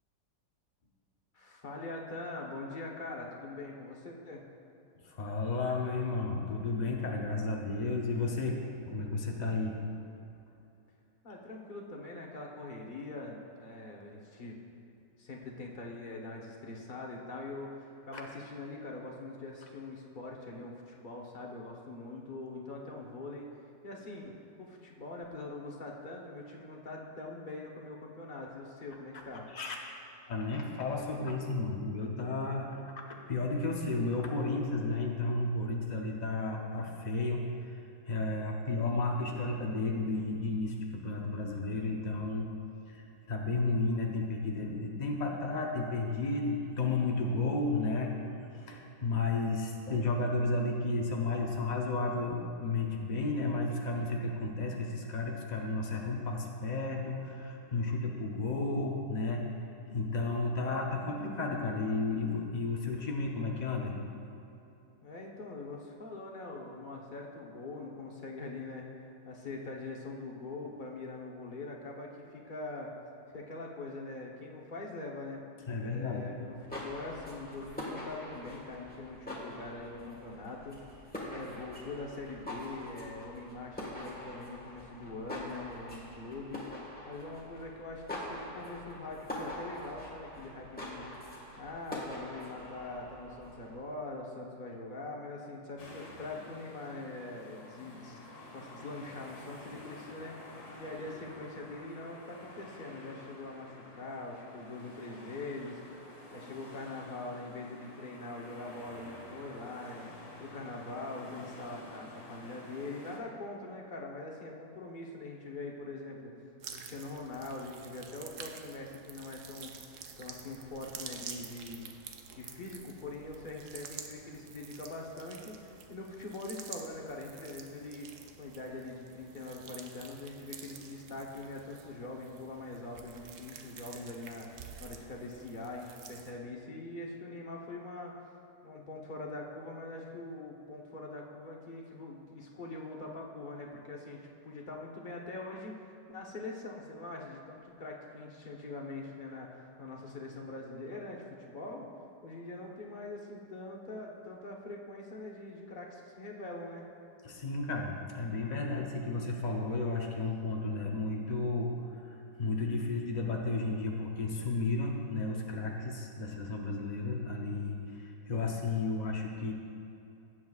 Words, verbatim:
Fala, Iatan. Bom dia, cara. Tudo bem com você? Fala, meu irmão. Tudo bem, cara? Graças a Deus. E você? Como é que você tá aí? Ah, tranquilo também, né? Aquela correria. É, a gente sempre tenta ali é, dar uma desestressada e tal. E eu acabo assistindo ali, cara. Eu gosto muito de assistir um esporte ali, um futebol, sabe? Eu gosto muito. Então, até um vôlei. E assim, o futebol, né? Apesar de eu gostar tanto, meu time não tá tão bem no meu campeonato. E o seu, como é que tá? Ah, nem fala sobre isso, irmão. O meu tá pior do que o seu. O meu é o Corinthians, né? Então, o Corinthians ali tá, tá feio. É a pior marca histórica dele de, de início de campeonato brasileiro. Então, tá bem ruim, né? Tem perdido ali. Tem empatado, tem perdido. Toma muito gol, né? Mas tem jogadores ali que são mais, são razoavelmente bem, né? Mas os caras não sei o que acontece com esses caras, que os caras não acertam um passe perto, não chuta pro gol, né? Então tá, tá complicado, cara. E, e, e o seu time aí, como é que anda? É, então, o você falou, né? Não acerta o gol, não consegue ali, né? Acertar a direção do gol para mirar no goleiro, acaba que fica, fica aquela coisa, né? Quem não faz, leva, né? É verdade. É, no futebol é assim, inclusive eu tava bem, cara, não sei no último lugar aí no campeonato, é, voltou da Série B, é, o Neymar chegou no começo do ano, né? No clube, mas é uma coisa que eu acho que no começo do hype foi até legal, sabe? Aquele hype de, ah, o Neymar tá, tá no Santos agora, o Santos vai jogar, mas assim, sabe que para que o Neymar é, des- des- possa deslanchar no Santos, ele precisa, né, e ali a sequência dele não está acontecendo, já chegou a machucar, acho que duas ou três vezes, já chegou o carnaval, né, em vez de treinar ou jogar bola, ele foi lá, né, o carnaval, dançar a, a família dele, nada contra, né, cara, mas assim, é compromisso, né, a gente vê aí, por exemplo, o Cristiano Ronaldo, a gente vê até o próprio Messi que não é tão, tão assim forte, né, de, de de físico, porém o C R sete a gente vê que ele se dedica bastante e no futebol ele sobra, né, cara? A gente vê ele com a idade ali de trinta e nove, quarenta anos, a gente vê que ele se destaca, ele é até os jovens, voa mais alto, a gente tem muitos jovens ali na, na hora de cabecear, a gente percebe isso e acho que o Neymar foi uma, um ponto fora da curva, mas acho que o ponto fora da curva é que, que, vo- que escolheu voltar para a curva, né? Porque assim, a gente podia estar muito bem até hoje na seleção, você não acha? De tanto craque que a gente tinha antigamente, né, na, na nossa seleção brasileira, né, de futebol. Hoje em dia não tem mais assim tanta, tanta frequência, né, de, de craques que se revelam, né? Sim, cara, é bem verdade isso que você falou. Eu acho que é um ponto, né, muito, muito difícil de debater hoje em dia, porque sumiram, né, os craques da seleção brasileira ali. Eu assim, eu acho que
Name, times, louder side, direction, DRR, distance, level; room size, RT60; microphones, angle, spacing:
voice 1, 1.3-4.4 11.2-14.6 15.2-23.5 23.8-29.5 65.0-68.9 69.2-72.9 73.3-75.4 75.8-80.8 81.3-86.6 87.1-91.1 91.6-98.3 98.5-106.0 106.3-110.0 110.4-116.3 116.7-121.9 122.3-128.1 128.4-138.2 138.6-151.9 152.2-156.8, left 2 dB, 35° left, -1 dB, 0.8 m, -43 dB
voice 2, 5.0-8.6 8.8-9.8 18.1-18.3 29.5-29.8 30.3-32.8 33.3-42.5 42.9-59.4 59.9-63.9 75.7-76.2 157.2-169.5, left 3 dB, 75° left, 0 dB, 0.4 m, -33 dB
sound 1, 76.5-93.8, left 1 dB, 5° left, 1.2 m, -44 dB
sound 2, 95.8-113.2, left 1 dB, 90° left, 2.3 m, -50 dB
Slimy flesh, 116.6-136.3, right 6 dB, 70° right, 1.1 m, -49 dB
17.0 x 7.8 x 2.4 m, 2.8 s
omnidirectional pair, 1.9 m